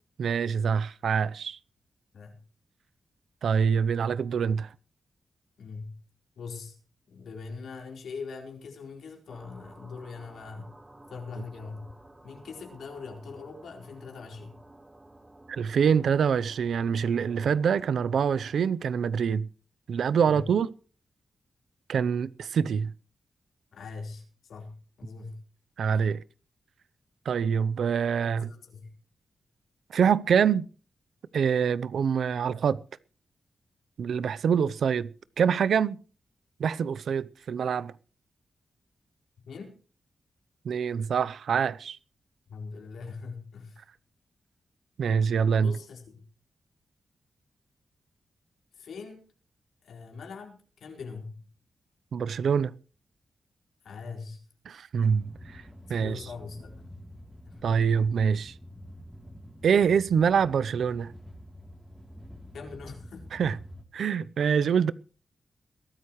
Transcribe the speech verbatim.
ماشي صح، عاش. ها. طيب يبقى عليك الدور انت. مم. بص، بما اننا هنمشي ايه بقى، مين كسب ومين كسب، طبعا دوري انا بقى اختار كل حاجه واحده. مين كسب دوري ابطال اوروبا ألفين وتلاتة وعشرين؟ ألفين وتلاتة وعشرين يعني مش اللي اللي فات ده كان أربعة وعشرين كان مدريد. اللي قبله على امم طول كان السيتي. عاش، صح، مظبوط. عليك. طيب كده آه، صفر صفر. في حكام آه، بيبقوا م- على الخط اللي بيحسبوا الاوفسايد، كام حكم بيحسب اوفسايد في الملعب؟ مين؟ اتنين صح، عاش. الحمد لله. ماشي يلا انت. بص يا سيدي، فين آه ملعب كامب نو؟ برشلونة. مم. سؤال ماشي. صعب السؤال. طيب ماشي، ايه اسم ملعب برشلونة؟ كامب نو. ماشي قول ده.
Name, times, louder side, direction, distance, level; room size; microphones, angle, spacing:
voice 1, 0.2-1.6 3.4-4.7 15.5-19.5 19.9-20.7 21.9-22.9 25.8-26.2 27.3-28.5 29.9-30.6 31.3-32.8 34.0-35.1 35.4-36.0 36.6-37.9 40.6-42.0 45.0-45.7 52.1-52.7 54.7-55.6 55.9-56.2 57.6-58.5 59.6-61.1 63.3-63.6 63.9-64.9, right 7 dB, 85° right, 0.7 m, -25 dB
voice 2, 5.6-6.0 6.4-6.8 7.1-10.8 11.1-12.0 12.2-14.6 20.2-20.4 23.7-25.4 25.9-26.0 28.2-29.0 39.5-39.8 42.5-43.8 45.5-46.2 48.8-49.2 49.8-51.5 53.8-54.4 55.9-56.9 57.5-57.6 62.5-63.3, left 4 dB, 85° left, 4.3 m, -42 dB
sound 1, 9.3-18.6, right 1 dB, 25° right, 3.2 m, -53 dB
sound 2, 55.0-63.8, equal, ahead, 3.3 m, -47 dB
22.0 x 13.0 x 3.2 m
cardioid pair, 75°, 0 cm